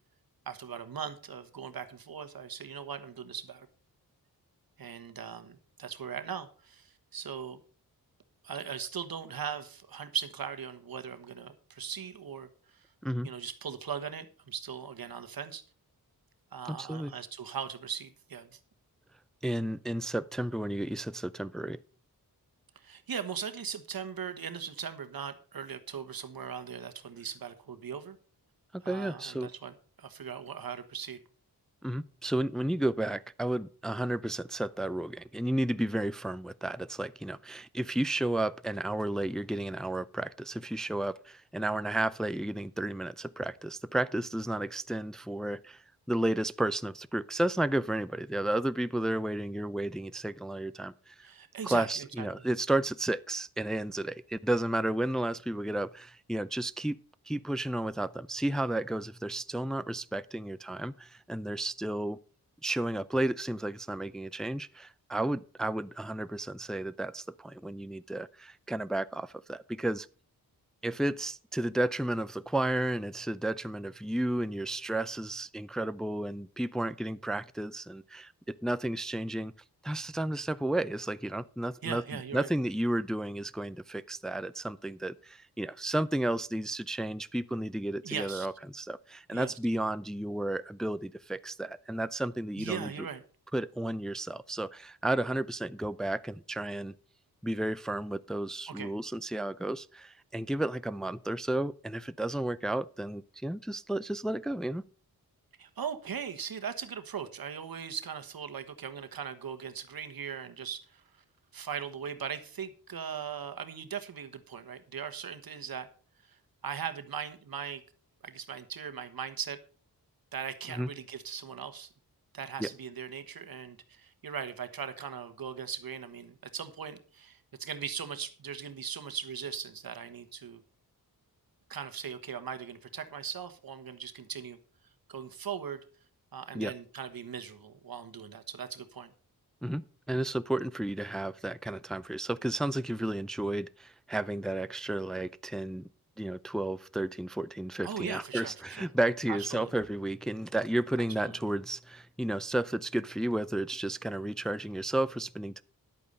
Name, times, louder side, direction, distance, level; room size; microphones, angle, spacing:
voice 1, 0.5-3.7 4.8-7.6 8.4-12.5 12.7-12.9 13.2-15.6 16.5-18.6 22.7-28.2 28.8-31.2 51.2-52.3 81.8-82.5 88.0-88.5 89.3-89.5 92.6-93.2 98.7-98.9 105.6-111.0 111.5-115.9 116.3-116.4 116.6-117.8 118.2-119.6 120.3-121.9 122.3-130.6 131.7-134.6 135.1-135.8 136.3-139.1 147.8-148.8 149.3-149.7 151.2-151.3, right 7 dB, 65° right, 1.3 m, -39 dB
voice 2, 16.7-17.1 19.4-21.8 28.7-29.5 31.8-45.8 46.1-51.3 51.6-57.0 57.3-62.2 62.6-70.1 70.8-79.5 79.8-82.0 82.3-93.1 93.5-96.9 97.4-104.8 120.7-120.9 122.6-122.7 136.5-136.7 139.6-139.8 140.1-145.9 146.2-155.6, right 1 dB, ahead, 0.4 m, -32 dB
11.0 x 8.5 x 5.3 m
cardioid pair, 75°, 38 cm